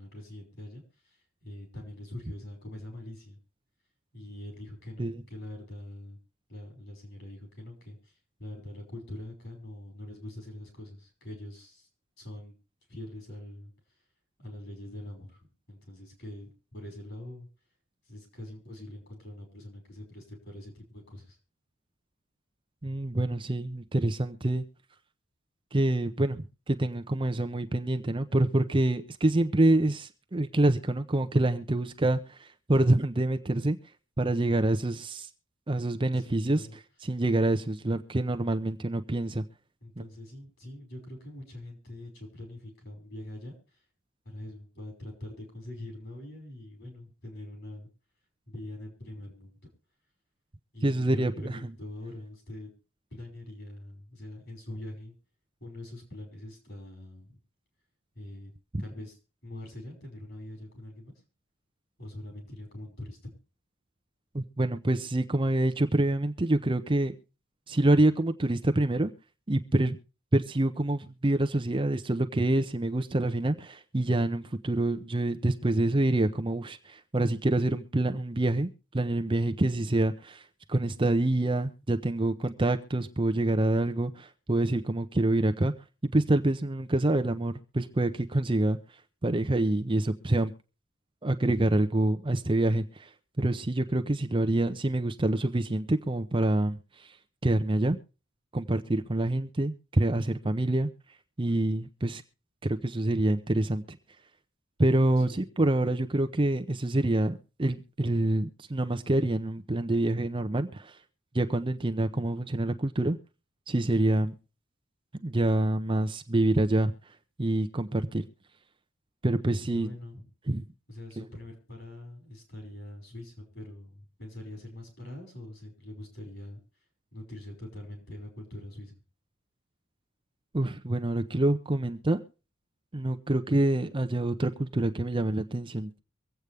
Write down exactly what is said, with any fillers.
residente allá, eh, también le surgió esa, como esa malicia. Y él dijo que no, Sí. que la verdad, la, la señora dijo que no, que la verdad la cultura de acá no, no les gusta hacer esas cosas, que ellos son fieles al, a las leyes del amor. Entonces que por ese lado es casi imposible encontrar una persona que se preste para ese tipo de cosas. Mm, bueno, sí, interesante que, bueno, que tengan como eso muy pendiente, ¿no? Por- porque es que siempre es el clásico, ¿no? Como que la gente busca por dónde meterse para llegar a esos, a esos Sí, beneficios total. sin llegar a eso, es lo que normalmente uno piensa, ¿no? Entonces sí, sí, yo creo que mucha gente de hecho planifica un viaje allá para eso, para tratar de conseguir novia y bueno, tener una vida en el primer mundo. Sí, eso Y yo le sería, pregunto ahora, ¿usted planearía, o sea, en su viaje, uno de sus planes está eh, tal vez mudarse ya, tener una vida ya con alguien más? ¿O solamente iría como un turista? bueno, pues sí, como había dicho previamente, yo creo que sí lo haría como turista primero y pre- percibo cómo vive la sociedad, esto es lo que es, si me gusta a la final, y ya en un futuro, yo después de eso diría como, uff, ahora sí quiero hacer un plan, un viaje, planear un viaje que sí sea con estadía, ya tengo contactos, puedo llegar a algo, puedo decir cómo quiero ir acá, y pues tal vez uno nunca sabe, el amor, pues puede que consiga pareja y, y eso sea agregar algo a este viaje. Pero sí, yo creo que sí lo haría, si me gusta lo suficiente como para quedarme allá, compartir con la gente, crea- hacer familia y pues creo que eso sería interesante. Pero sí, Sí, por ahora yo creo que eso sería el, el, no más quedaría en un plan de viaje normal, ya cuando entienda cómo funciona la cultura, sí sería ya más vivir allá y compartir. Pero pues qué sí, bueno. O sea, su que- primer parada estaría Suiza, pero ¿pensaría hacer más paradas o se, le gustaría nutrirse totalmente de la cultura suiza? uf, bueno, ahora que lo comenta. No creo que haya otra cultura que me llame la atención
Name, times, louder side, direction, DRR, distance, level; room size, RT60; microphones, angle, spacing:
voice 1, 0.0-3.4 4.1-6.2 6.5-8.1 8.4-11.9 12.2-12.5 12.9-13.7 14.4-17.5 18.1-21.4 36.2-36.8 39.8-43.8 44.3-47.9 48.5-49.6 50.7-52.7 53.1-55.1 55.6-57.4 58.2-58.5 58.8-61.2 62.0-63.4 105.2-105.4 119.7-120.3 120.9-126.6 127.1-128.9, left 1 dB, 60° left, 2 dB, 5.4 m, -43 dB
voice 2, 22.8-24.6 25.7-33.8 34.2-35.3 35.7-36.6 37.0-39.4 50.8-51.5 64.3-67.1 67.7-69.1 69.5-70.0 70.3-80.4 80.7-85.7 86.1-88.8 89.2-90.5 91.2-93.1 93.4-96.8 97.4-98.0 98.5-100.9 101.4-102.2 102.6-104.0 104.8-110.9 111.3-113.2 113.7-114.3 115.2-116.9 117.4-118.3 119.2-119.9 120.5-120.6 130.5-132.2 132.9-136.0, right 1 dB, 25° right, 7 dB, 0.7 m, -26 dB
24.0 x 8.1 x 3.4 m, 0.34 s
head